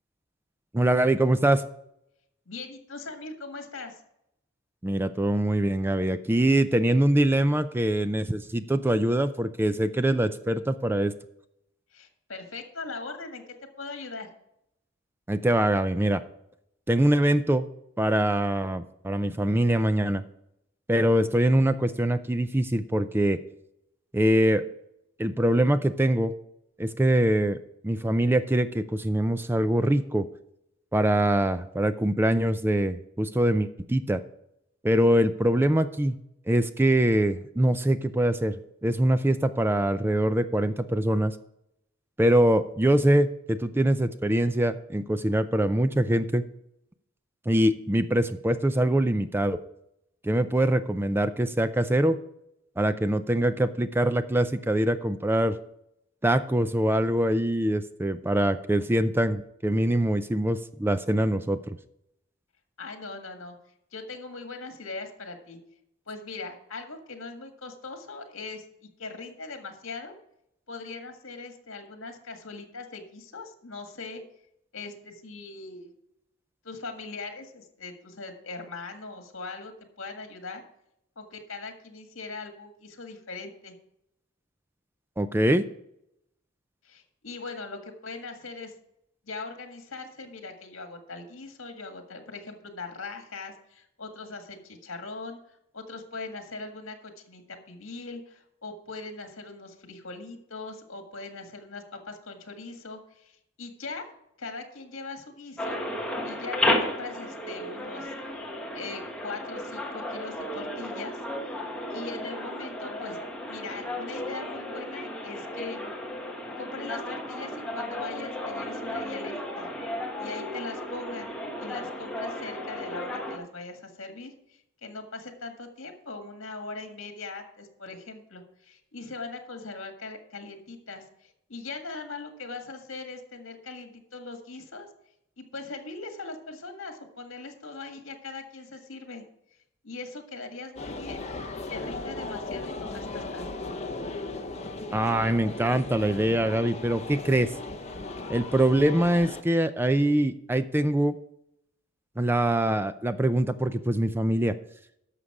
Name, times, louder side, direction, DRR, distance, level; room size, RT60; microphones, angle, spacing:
voice 1, 0.7-1.6 4.8-11.1 15.3-16.2 16.9-17.6 18.0-20.2 20.9-23.4 24.1-24.6 25.2-26.3 26.8-27.6 27.8-30.3 30.9-34.2 34.8-36.2 36.5-41.4 42.2-46.5 47.5-49.6 50.2-52.2 52.8-55.6 56.2-61.6 85.2-85.7 144.9-147.5 148.3-151.1 152.2-154.5, right 1 dB, 10° right, 12 dB, 0.4 m, -23 dB
voice 2, 2.5-4.0 11.9-13.4 13.8-14.3 62.8-63.6 63.9-65.6 66.1-70.2 70.7-74.2 74.7-75.9 76.6-80.6 81.2-83.7 86.8-88.7 89.2-95.4 95.7-104.1 104.4-105.8 106.2-108.1 108.7-111.2 111.9-113.2 113.5-115.8 116.6-119.7 120.2-121.3 121.6-134.9 135.4-139.2 139.8-141.2 141.7-143.7, left 3 dB, 65° left, 5 dB, 1.7 m, -40 dB
sound 1, 105.6-123.4, left 1 dB, 5° left, 1.2 m, -33 dB
sound 2, 140.8-149.4, left 2 dB, 30° left, 0.8 m, -37 dB
11.0 x 6.7 x 4.9 m, 0.79 s
head